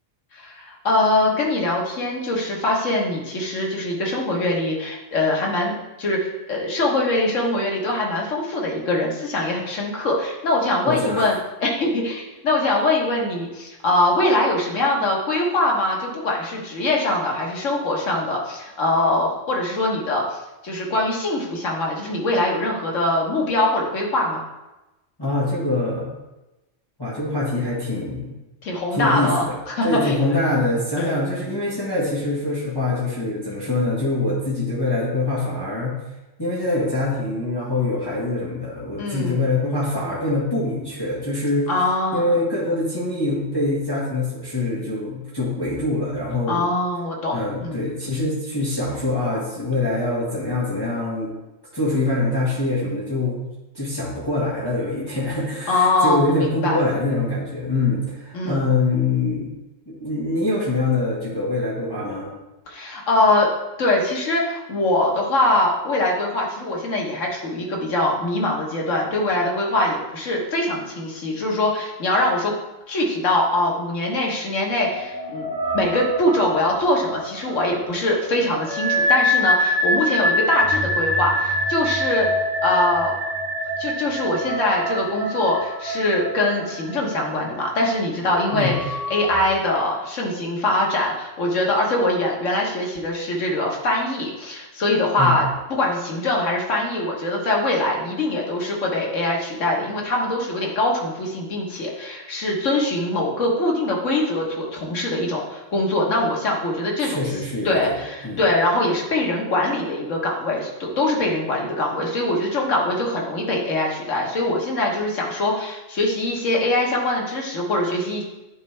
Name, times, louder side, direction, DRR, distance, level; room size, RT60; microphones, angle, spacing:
voice 1, 0.3-24.4 28.6-30.4 31.0-31.2 39.0-39.4 41.7-42.3 46.5-47.8 55.7-56.8 58.3-58.7 62.7-63.5 63.8-72.5 72.9-82.3 82.6-83.1 83.8-107.2 107.6-118.2, left 2 dB, 80° left, -1 dB, 1.5 m, -23 dB
voice 2, 10.8-11.3 25.2-26.1 27.0-28.3 28.9-29.6 29.8-35.9 36.4-41.7 42.1-46.6 47.3-51.3 51.7-53.4 53.7-59.5 59.9-62.3 88.5-88.8 95.2-95.3 107.0-108.0 108.2-108.4, left 2 dB, 20° left, -8 dB, 1.6 m, -24 dB
sound 1, 74.8-89.5, left 1 dB, 50° right, 2.0 m, -25 dB
9.8 x 4.4 x 3.2 m, 1.0 s
omnidirectional pair, 1.3 m